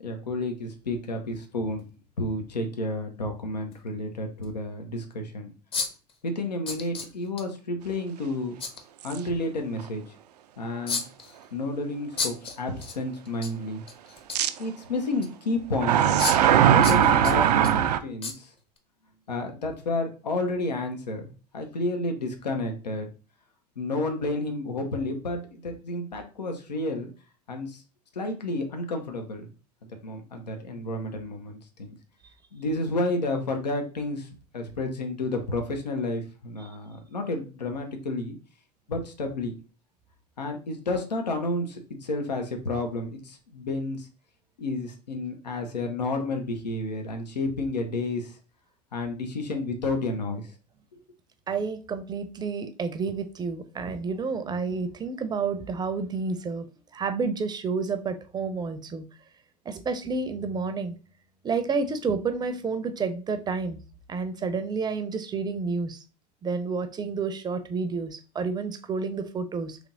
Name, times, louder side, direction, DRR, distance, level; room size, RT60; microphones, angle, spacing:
voice 1, 0.0-1.8 2.2-5.5 6.2-8.6 9.0-10.2 10.6-11.0 11.5-13.8 14.6-16.1 16.7-18.5 19.3-21.3 21.5-23.1 23.8-27.1 27.5-27.8 28.1-29.5 29.9-32.0 32.5-38.4 38.9-39.5 40.4-44.1 44.6-48.4 48.9-50.5, left 2 dB, 80° left, 5 dB, 0.9 m, -31 dB
sound 1, 1.8-1.9 3.7-3.8 4.4-4.5 5.7-6.1 6.7-7.4 8.6-8.8 10.9-11.4 12.2-13.0 13.3-13.5 13.9-14.5 15.2-15.3 16.2-16.6 16.8-17.7 18.2-18.4 18.8-18.9, left 4 dB, 25° left, 0.8 m, -32 dB
sound 2, 9.1-9.2 9.8-9.9 14.3-14.5 15.7-18.0, right 10 dB, 70° right, 0.4 m, -20 dB
voice 2, 51.5-56.7 56.9-59.0 59.6-61.0 61.4-63.8 64.1-66.0 66.4-69.8, right 4 dB, 20° right, 9 dB, 0.6 m, -30 dB
3.4 x 3.0 x 3.8 m, 0.34 s
figure-of-eight pair, 85°, 21 cm